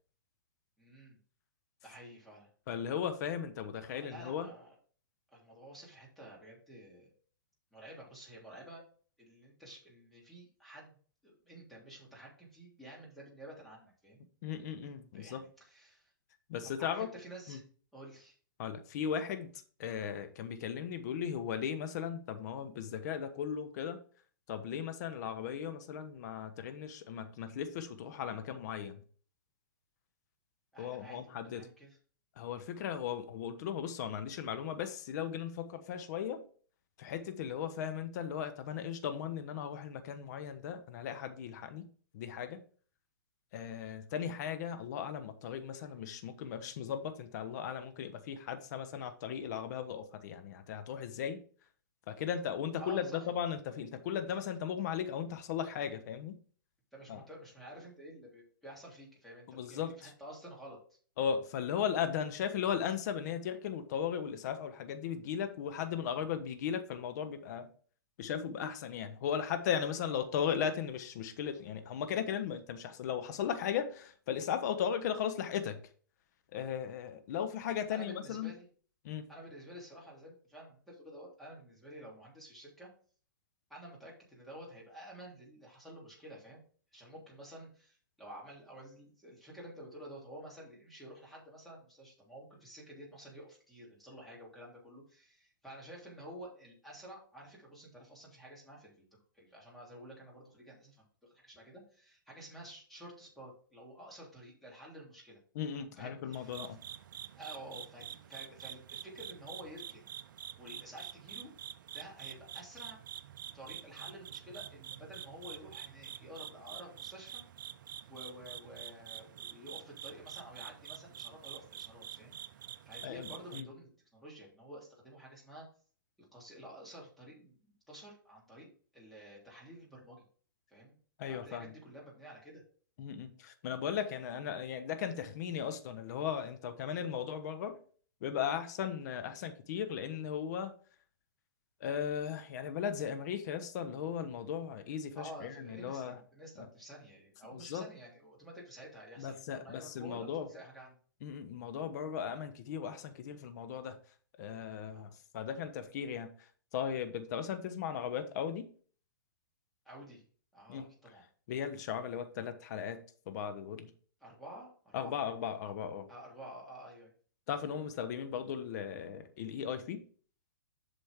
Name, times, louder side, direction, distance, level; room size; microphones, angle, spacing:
voice 1, 0.8-1.2 1.8-2.5 3.8-4.7 5.3-7.1 7.7-8.8 9.2-11.0 11.2-14.3 15.1-16.1 16.6-17.6 17.9-18.3 30.7-32.0 52.8-53.3 56.9-60.8 77.9-78.7 79.3-82.9 83.7-86.6 86.9-99.0 99.3-105.4 105.9-106.6 107.4-110.1 110.6-111.5 111.9-113.0 113.5-117.4 118.1-122.4 122.8-125.7 126.2-128.7 128.9-130.2 130.7-131.0 131.2-132.6 145.1-150.9 154.9-155.1 159.8-160.2 160.5-161.2 164.2-165.2 166.1-167.1, right 1 dB, ahead, 3.2 m, -51 dB
voice 2, 2.7-4.5 14.4-15.5 16.5-17.1 17.5-17.6 18.6-19.5 19.8-24.0 24.5-29.0 30.8-31.6 32.4-36.4 37.0-41.8 42.1-42.6 43.5-51.4 52.1-56.4 57.1-57.2 59.5-59.9 61.2-67.7 68.2-75.8 76.5-78.5 79.0-79.2 105.5-106.8 123.0-123.7 131.2-131.7 133.0-137.8 138.2-140.7 141.8-146.2 146.6-146.7 147.5-147.8 149.2-150.5 151.2-154.0 154.4-156.3 156.7-158.7 160.7-160.9 161.5-163.9 164.9-166.1 167.5-170.0, left 8 dB, 55° left, 1.1 m, -37 dB
sound 1, 106.3-123.6, right 10 dB, 65° right, 0.5 m, -47 dB
8.0 x 6.2 x 3.6 m
hypercardioid pair, 130°, 11 cm